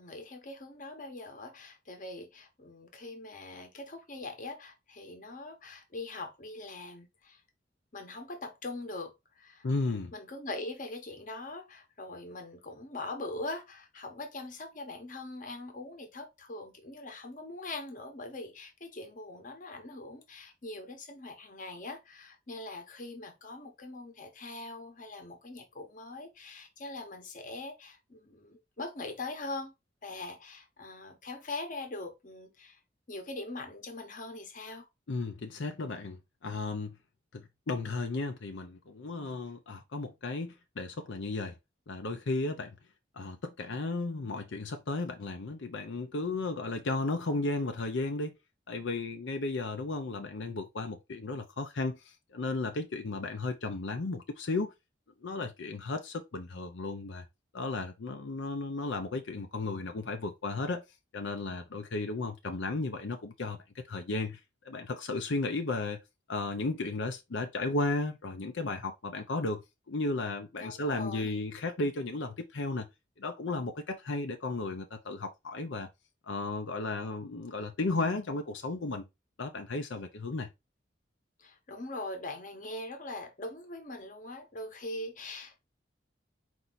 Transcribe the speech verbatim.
nghĩ theo cái hướng đó bao giờ á. Tại vì, ừm, khi mà kết thúc như vậy á, thì nó đi học, đi làm, mình hông có tập trung được. Ừm. Mình cứ nghĩ về cái chuyện đó, rồi mình cũng bỏ bữa á, hổng có chăm sóc cho bản thân, ăn uống thì thất thường, kiểu như là, hông có muốn ăn nữa. Bởi vì cái chuyện buồn đó nó ảnh hưởng nhiều đến sinh hoạt hàng ngày á. Nên là khi mà có một cái môn thể thao hay là một cái nhạc cụ mới, chắc là mình sẽ, ừm, bớt nghĩ tới hơn và, ờ, khám phá ra được, ừm, nhiều cái điểm mạnh cho mình hơn thì sao? Ừm, chính xác đó bạn. Ờm, thực đồng thời nha, thì mình cũng, ơ, ờ, có một cái đề xuất là như vầy, là đôi khi á bạn, ờ, tất cả mọi chuyện sắp tới bạn làm á, thì bạn cứ, gọi là, cho nó không gian và thời gian đi. Tại vì ngay bây giờ, đúng hông? Là bạn đang vượt qua một chuyện rất là khó khăn, cho nên là cái chuyện mà bạn hơi trầm lắng một chút xíu, nó là chuyện hết sức bình thường luôn, và đó là nó nó nó nó là một cái chuyện mà con người nào cũng phải vượt qua hết á. Cho nên là đôi khi, đúng hông? Trầm lắng như vậy nó cũng cho bạn cái thời gian để bạn thật sự suy nghĩ về, ờ, những chuyện đã s đã trải qua, rồi những cái bài học mà bạn có được, cũng như là bạn Đúng sẽ làm rồi. gì khác đi cho những lần tiếp theo nè. Thì đó cũng là một cái cách hay để con người người ta tự học hỏi và, ờ, gọi là, ừm, gọi là, tiến hóa trong cái cuộc sống của mình. Đó, bạn thấy sao về cái hướng này? Đúng rồi, đoạn này nghe rất là đúng với mình luôn á. Đôi khi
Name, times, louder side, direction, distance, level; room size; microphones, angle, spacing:
voice 1, 0.0-7.4 7.9-9.7 10.1-29.7 30.0-32.8 33.1-34.9 70.6-71.3 81.4-85.7, left 2 dB, 45° left, 1.0 m, -42 dB
voice 2, 9.6-10.1 35.1-37.0 37.3-41.6 41.9-42.8 43.2-48.4 48.7-54.7 55.2-57.3 57.5-60.8 61.1-64.4 64.6-66.0 66.3-69.6 69.9-72.9 73.2-75.9 76.3-79.0 79.4-80.5, left 3 dB, 85° left, 0.6 m, -34 dB
4.4 x 2.7 x 4.0 m
head